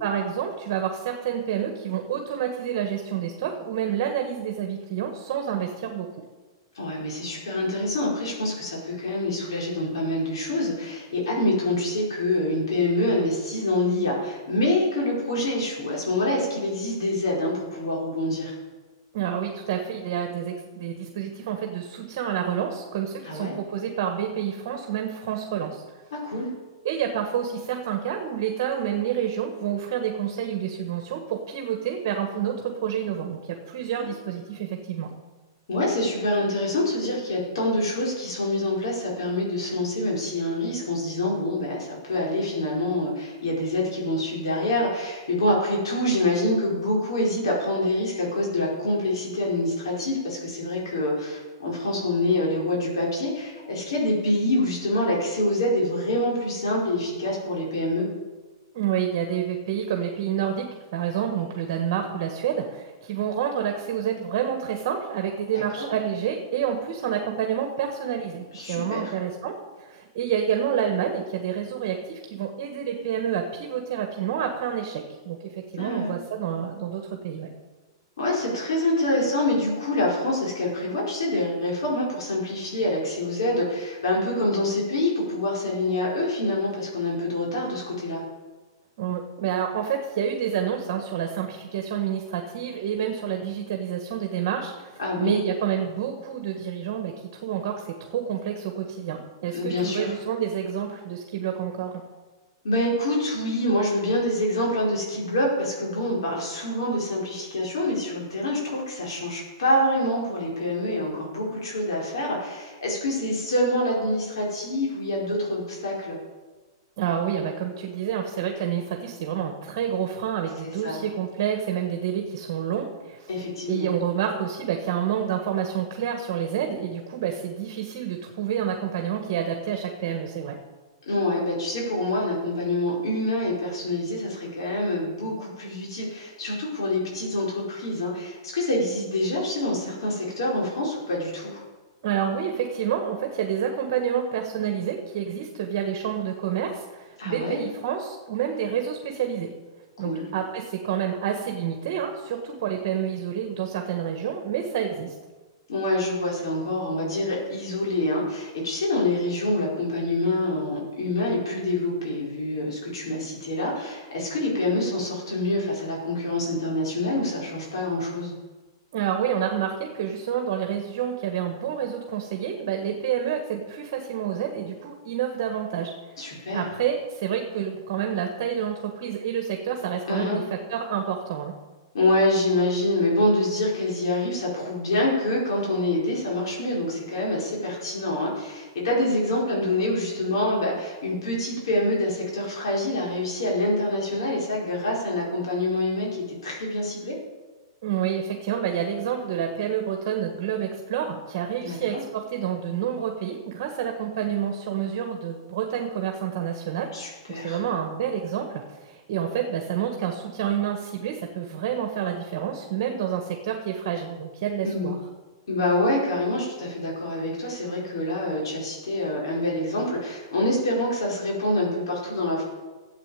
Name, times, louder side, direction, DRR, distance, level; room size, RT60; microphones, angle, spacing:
voice 1, 0.0-6.1 19.1-26.0 26.9-35.1 58.7-77.5 89.0-97.1 97.4-102.0 117.0-123.3 123.7-130.6 142.0-149.5 150.0-155.2 168.9-176.2 176.5-180.4 180.7-181.5 197.8-215.0, right 9 dB, 45° right, 3 dB, 1.6 m, -28 dB
voice 2, 6.7-18.5 23.2-23.6 26.1-26.5 34.0-34.1 35.7-58.1 65.7-65.9 68.5-69.1 75.8-76.2 78.2-88.2 95.0-95.4 99.5-100.1 102.6-116.2 120.6-121.0 123.3-123.9 131.1-141.6 147.2-147.6 150.0-150.2 155.7-168.3 176.2-176.7 180.1-180.4 181.9-197.1 201.6-202.0 206.9-207.6 214.6-214.9 215.5-222.4, left 1 dB, 85° left, -3 dB, 4.8 m, -26 dB
13.0 x 8.2 x 8.5 m, 1.3 s
supercardioid pair, 170°, 2 cm